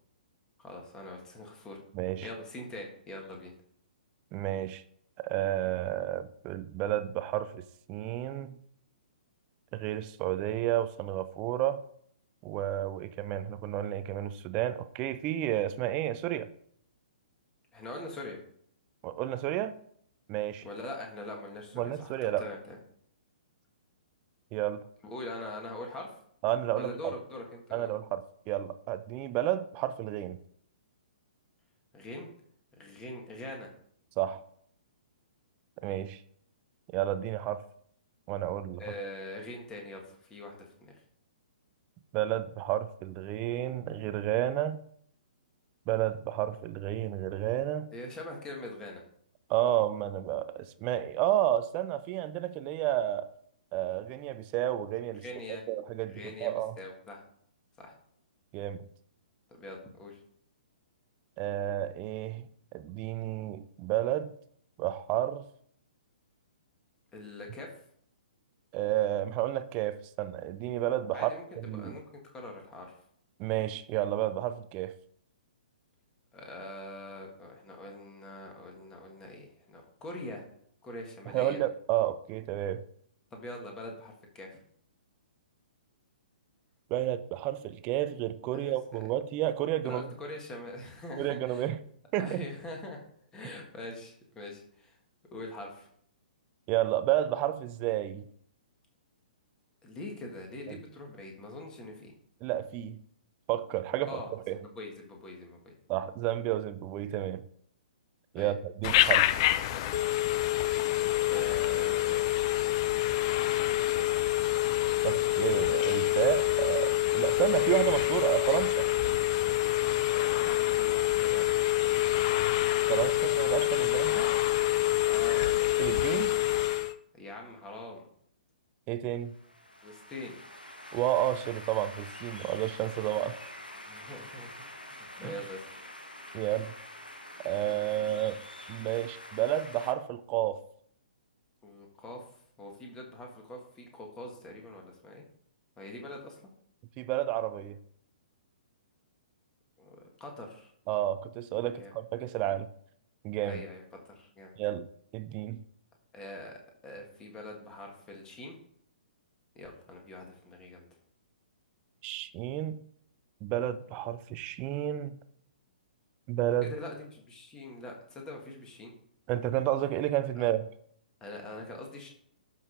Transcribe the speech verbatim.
خلاص انا قلت سنغافورة. يلا ماشي. سين تاني، يلا بينا. ماشي. آه البلد بحرف السين غير السعودية وسنغافورة و... وإيه كمان؟ احنا كنا قلنا إيه كمان؟ والسودان. أوكي، في آه، اسمها إيه؟ سوريا. احنا قلنا سوريا. قلنا سوريا. ولا ماشي. لا، احنا لا ما قلناش ما سوريا، قلناش صح، سوريا، طب تمام لأ. تمام. يلا. بقول انا انا هقول حرف. آه، أنا اللي أقول ولا لك الحرف. دورك دورك انت أنا اللي أقول قول. الحرف. يلا اديني بلد بحرف الغين. غين. غين غانا. صح. ماشي. يلا اديني حرف وأنا أقول الحرف. آه غين تاني، يلا في واحدة في دماغي. بلد بحرف الغين غير غانا. بلد بحرف الغين غير غانا. هي شبه كلمة غانا. اه، ما انا بقى اسمها ايه؟ اه استنى، في عندنا اللي هي آه غينيا بيساو وغينيا الاستفاده غينيا. والحاجات دي كلها. غينيا اه. بيساو، صح. صح. جامد. طب يلا قول. آه ايه؟ اديني بلد بحرف. الكاف. آه ما احنا قلنا الكاف. استنى، اديني بلد بحرف عادي، ممكن تبقى ال... ممكن تكرر الحرف. ماشي، يلا بلد بحرف الكاف. آه احنا قلنا قلنا قلنا ايه؟ احنا كوريا، كوريا احنا الشمالية. قلنا اه اوكي تمام. طب يلا بلد بحرف الكاف. بلد بحرف الكاف غير انا كوريا س... وكرواتيا. كوريا انا قلت الجنوبية. كوريا الشمال. كوريا الجنوبية. ايوه. ماشي ماشي. قول حرف. يلا بلد بحرف ازاي. ليه كده؟ ليه ليه بتروح بعيد؟ ما اظنش ان في. لا، في. فكر حاجة في اه أفريقيا. زيمبابوي زيمبابوي زيمبابوي. صح، زامبيا وزيمبابوي. تمام. يلا ايوه. اديني حرف. آه... بس إيه، الفاء. آه، لا استنى، في واحدة مشهورة، آه، فرنسا. فرنسا. فرنسا كانت أشهر من فرنسا. اه. فلبين. يا عم حرام. إيه تاني؟ فلسطين. واه اه سوري، طبعا فلسطين، ما اقدرش انسى طبعا. يلا بس. يلا. آه ماشي، بلد بحرف القاف. القاف، هو في بلاد بحرف القاف؟ في قوقاز تقريبا، ولا اسمها ايه؟ هي دي بلد اصلا؟ في بلد عربية. قطر. اه، كنت لسه اقول لك جامد. اتحط كأس العالم. ايوه جامد. ايوه قطر جامد. يلا اديني. آه آه في بلد بحرف الشين. يلا انا في واحدة في دماغي جامدة. شين. بلد بحرف الشين. ايه ده؟ بلد. لا دي مش بالشين، لا تصدق مفيش بالشين. انت كنت قصدك ايه اللي كان في دماغك؟ انا انا كان قصدي ش...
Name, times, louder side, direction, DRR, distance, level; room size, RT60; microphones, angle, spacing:
voice 1, 0.6-1.8 2.2-3.5 17.7-18.4 20.6-22.8 25.0-26.1 26.8-27.9 31.9-32.3 32.8-33.7 38.8-40.9 47.9-49.0 55.2-55.6 56.1-57.2 57.8-57.9 59.5-60.2 67.1-67.7 71.1-72.0 72.3-72.9 76.3-80.4 80.8-81.6 83.3-84.6 88.5-89.0 89.8-91.7 92.2-93.0 93.3-94.9 95.3-95.9 99.8-102.1 104.1-105.7 108.3-108.5 111.3-112.4 112.7-114.1 120.4-121.7 125.1-125.6 127.1-128.1 129.8-130.4 133.8-135.6 141.6-142.3 142.6-145.2 145.8-146.4 149.8-150.7 151.8-151.9 153.4-154.5 156.1-156.5 156.8-158.5 159.5-160.9 166.6-168.9 170.4-170.5 171.2-172.1, left 1 dB, 15° left, 1 dB, 1.5 m, -43 dB
voice 2, 1.9-2.3 4.3-4.8 5.2-8.6 9.7-11.8 12.4-16.5 19.0-19.7 20.3-20.7 21.8-22.4 24.5-24.8 26.4-26.9 27.7-30.4 34.2-34.4 35.8-36.2 36.9-37.6 38.3-38.8 42.1-44.8 45.9-47.9 49.5-53.3 53.7-55.2 55.7-56.8 58.5-58.8 61.4-64.3 64.8-65.5 68.7-71.3 71.6-72.0 73.4-74.9 81.3-82.8 86.9-90.1 91.2-91.8 92.1-92.5 96.7-98.3 100.7-100.8 102.4-103.0 103.5-104.2 104.5-104.6 105.9-107.4 108.3-109.2 115.0-118.9 122.9-124.3 125.8-126.4 128.9-129.3 130.9-133.4 135.2-135.3 136.3-136.7 137.4-138.4 138.7-140.6 147.0-147.8 150.9-152.7 153.2-153.6 154.6-154.9 155.1-155.6 162.0-162.8 163.4-165.2 166.3-166.7 169.3-170.7, right 13 dB, 25° right, 12 dB, 0.4 m, -31 dB
Telephone, 108.8-126.9, left 17 dB, 35° left, 0.4 m, -26 dB
sound 1, 129.2-139.9, left 1 dB, 85° left, 1.1 m, -46 dB
12.0 x 5.4 x 2.6 m, 0.66 s
figure-of-eight pair, 120°, 5 cm